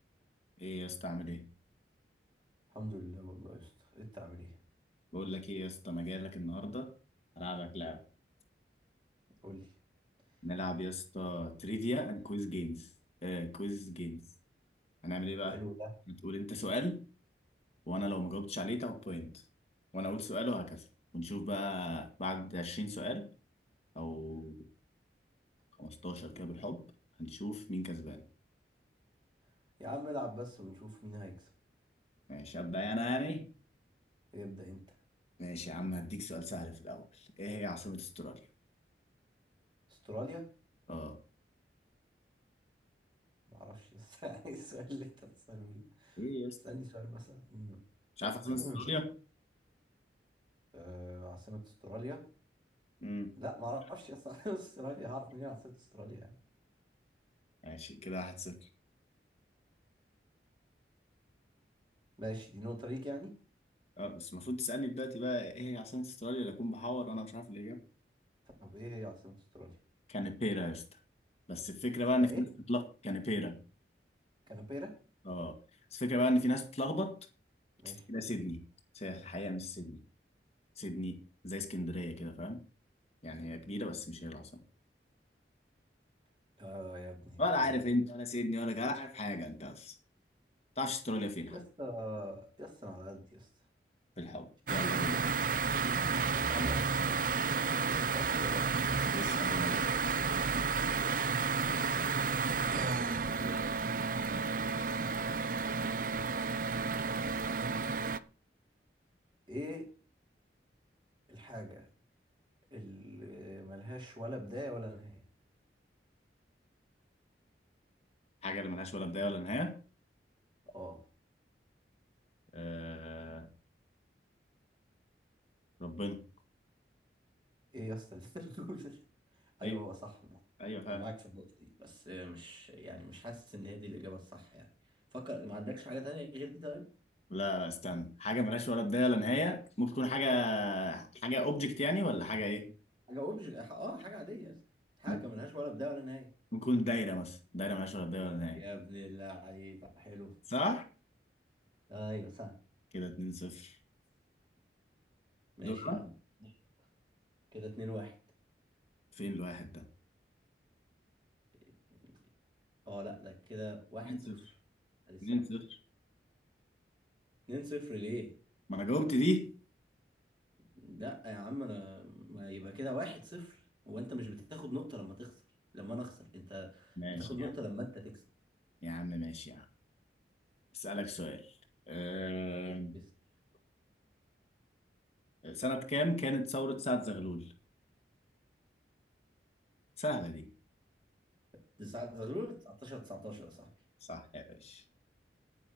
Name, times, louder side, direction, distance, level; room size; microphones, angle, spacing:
voice 1, 0.6-1.4 5.1-6.9 7.4-8.0 10.4-12.9 13.2-14.2 15.0-15.6 16.2-17.0 17.9-19.3 19.9-20.8 21.1-23.3 24.0-24.7 25.8-26.9 27.2-28.2 32.3-33.5 35.4-38.4 40.9-41.2 46.2-46.6 48.2-49.1 53.0-53.3 57.6-58.6 64.0-67.8 70.1-70.8 71.5-73.6 75.3-75.5 75.9-77.2 77.9-78.6 78.9-80.0 80.8-82.6 83.2-84.5 87.4-89.9 90.8-91.6 94.2-95.5 99.1-99.9 118.4-119.8 122.5-123.5 125.8-126.2 129.6-129.8 130.6-131.0 137.3-142.7 145.1-145.2 146.5-148.6 150.5-150.8 152.9-153.8 155.6-156.0 159.2-159.8 164.1-164.3 165.2-165.6 168.7-169.5 177.0-177.5 178.8-179.7 180.7-181.5 181.9-183.0 185.4-187.5 190.0-190.5 194.1-194.8, left 1 dB, 35° left, 1.8 m, -36 dB
voice 2, 2.7-4.6 9.4-9.7 15.4-15.9 29.8-31.5 34.3-34.8 39.9-40.5 43.5-46.2 46.6-47.8 48.2-48.8 50.7-52.3 53.4-56.3 62.2-63.4 68.6-69.8 72.2-72.4 74.5-75.0 77.8-78.1 86.6-87.4 91.5-93.5 96.5-97.5 97.9-98.8 102.6-104.8 109.5-109.9 111.3-111.9 112.7-115.2 120.7-121.0 127.7-129.0 129.6-130.4 130.9-134.7 135.1-136.9 143.1-144.6 145.0-146.3 148.5-150.3 151.9-152.5 155.6-156.1 156.4-156.5 157.5-158.1 162.9-164.5 165.1-165.4 167.5-168.3 170.7-175.4 175.7-178.2 182.9-183.0 191.8-193.7, equal, 25° right, 4.4 m, -43 dB
sound 1, 94.7-108.2, right 5 dB, 50° right, 0.8 m, -32 dB
10.0 x 10.0 x 6.1 m
head